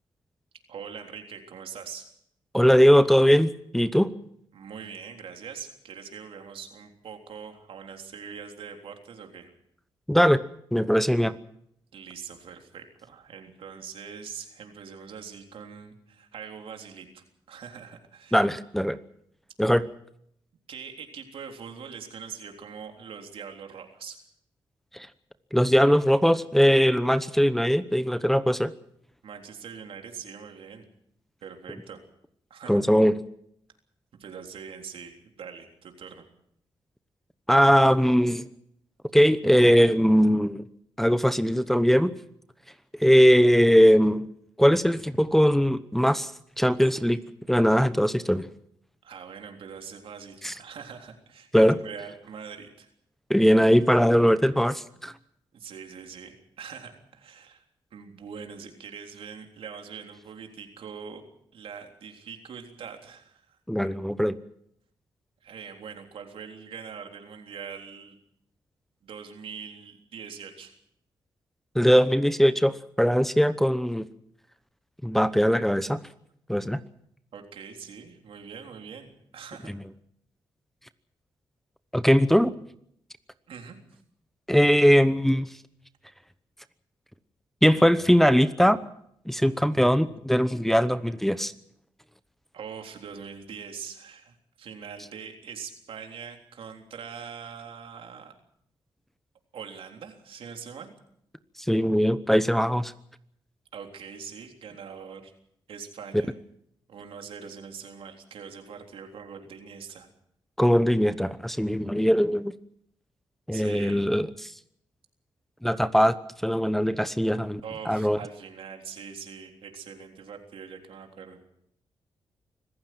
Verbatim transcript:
Hola Enrique, ¿cómo estás? Hola Diego, ¿todo bien? ¿Y tú? Muy bien, gracias. ¿Quieres que juguemos un poco a unas trivias de deportes o qué? Dale, me parece genial. Listo, perfecto. Entonces, empecemos así con algo facilito. Dale, dale. Mejor. ¿Qué equipo de fútbol es conocido como los Diablos Rojos? Los Diablos Rojos, eh, el Manchester United de Inglaterra puede ser. Manchester United, sí, muy bien. Perfecto. Comenzamos bien. Empezaste bien, sí. Dale, tu turno. Am, ok, em, algo facilito también. Em, ¿cuál es el equipo con más Champions League ganadas en toda su historia? Ah, bueno, empezaste fácil. El Claro. Real Madrid. Bien ahí para devolverte el favor. Sí, sí, sí. Bueno, si quieres, ven, le vamos subiendo un poquitico la dificultad. Vale, vamos por ahí. Eh, bueno, ¿cuál fue el ganador del Mundial dos mil dieciocho? El de dos mil dieciocho, Francia con Mbappé a la cabeza. Puede ser. Ok, sí, muy bien, muy bien. Bien, bien. Ok, mi turno. Ujú. Em, ¿quién fue el finalista y subcampeón del Mundial dos mil diez? Uf, dos mil diez. Final de España contra Holanda, si no estoy mal. Sí, muy bien. Países Bajos. Ok, sí, ganador España. Bien. uno a cero, si no estoy mal. Quedó ese partido con gol de Iniesta. Con Iniesta, así mismo. Y el, Sí. el- la tapada fenomenal de Casillas también. A Uf, Robert. al final, sí, sí, excelente partido, ya que me acuerdo.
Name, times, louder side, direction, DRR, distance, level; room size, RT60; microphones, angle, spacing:
voice 1, 0.7-2.1 4.5-9.5 11.9-18.5 20.7-24.2 29.2-30.9 31.4-32.0 32.5-32.8 34.2-36.2 49.0-52.9 55.5-57.6 57.9-61.2 61.5-63.6 65.4-68.2 69.0-70.7 77.3-79.7 83.5-83.8 92.5-98.3 99.5-100.9 103.7-105.3 105.7-106.3 106.9-110.1 113.5-114.1 117.6-121.4, right 6 dB, 80° right, 4 dB, 3.7 m, -42 dB
voice 2, 2.5-4.1 10.1-10.4 10.7-11.3 18.3-19.0 19.6-19.8 25.5-28.7 32.7-33.2 37.5-38.5 39.1-40.6 41.0-42.1 43.0-44.3 44.6-46.3 46.6-47.2 47.5-48.5 50.4-50.5 51.5-51.8 53.3-55.1 63.7-64.4 71.7-74.1 75.0-76.0 76.5-76.8 79.7-79.8 81.9-82.5 84.5-85.5 87.6-88.8 89.3-91.5 101.7-102.9 110.6-112.5 113.5-114.3 115.6-116.1 116.4-117.6 117.9-118.2, equal, 5° left, 12 dB, 0.9 m, -20 dB
25.5 x 15.0 x 7.7 m, 0.72 s
cardioid pair, 85°, 9 cm